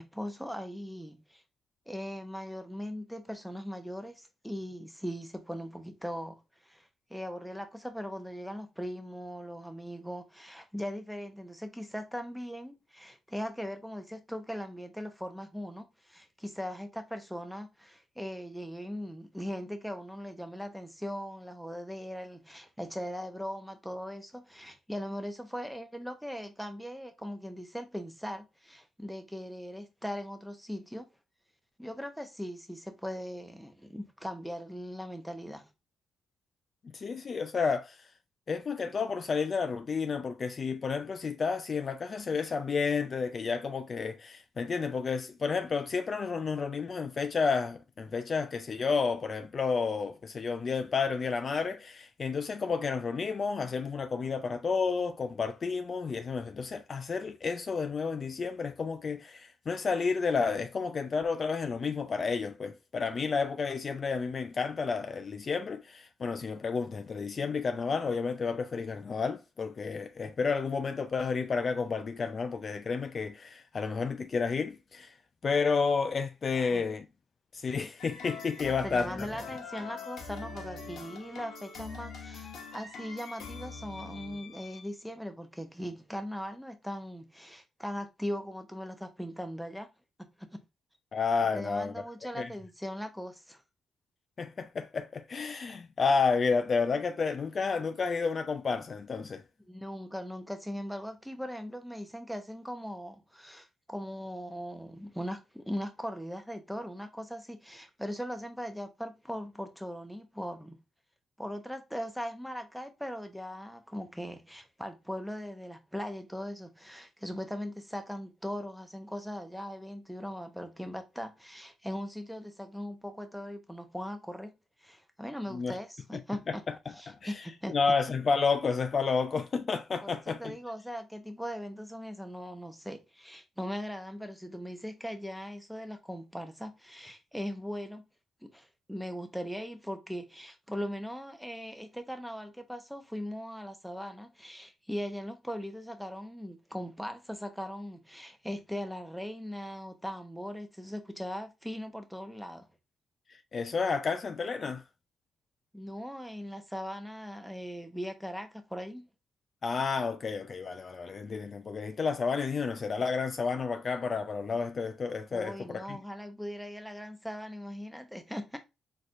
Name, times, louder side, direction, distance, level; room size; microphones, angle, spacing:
voice 1, 0.0-1.4 1.9-6.4 6.6-31.1 31.8-35.7 76.5-76.8 78.7-89.9 90.2-90.6 91.5-93.6 99.7-110.8 111.4-124.5 124.8-126.6 127.0-127.8 130.0-138.0 138.4-152.7 155.7-159.1 165.3-168.6, equal, ahead, 0.7 m, -39 dB
voice 2, 36.9-38.0 38.5-75.1 75.4-77.1 77.5-79.3 91.1-91.9 92.4-92.5 94.4-99.4 125.5-125.7 126.5-126.7 127.1-127.3 127.7-130.6 153.5-154.8 159.6-166.0, left 5 dB, 45° left, 0.4 m, -31 dB
sound 1, 78.0-84.9, left 4 dB, 70° left, 1.1 m, -44 dB
4.1 x 3.1 x 2.6 m
cardioid pair, 100°, 0 cm